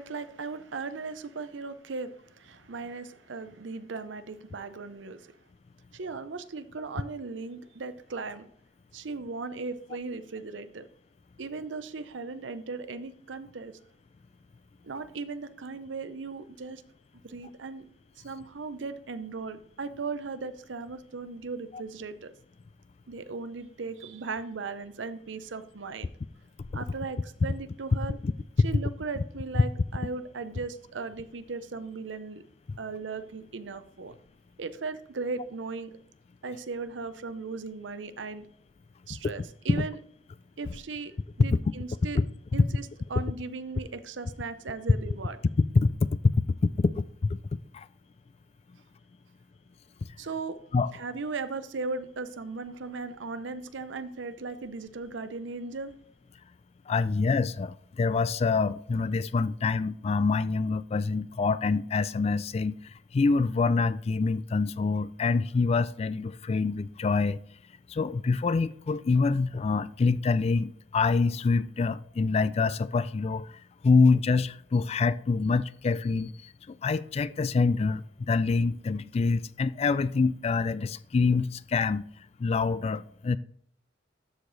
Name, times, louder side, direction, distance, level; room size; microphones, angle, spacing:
voice 1, 0.0-5.3 5.9-8.5 8.9-10.9 11.4-13.7 14.8-16.8 17.2-17.9 18.2-22.3 23.1-26.1 26.7-28.2 28.6-32.4 32.8-34.1 34.6-35.9 36.4-38.5 39.1-40.0 40.6-41.1 41.4-42.2 42.5-42.9 43.1-45.4 50.2-50.6 50.9-56.0, right 4 dB, 75° right, 0.6 m, -37 dB
voice 2, 45.6-47.4 47.7-47.9 50.7-50.9 56.9-67.4 67.9-82.1 82.4-83.4, left 4 dB, 35° left, 0.3 m, -26 dB
13.0 x 4.9 x 4.0 m
head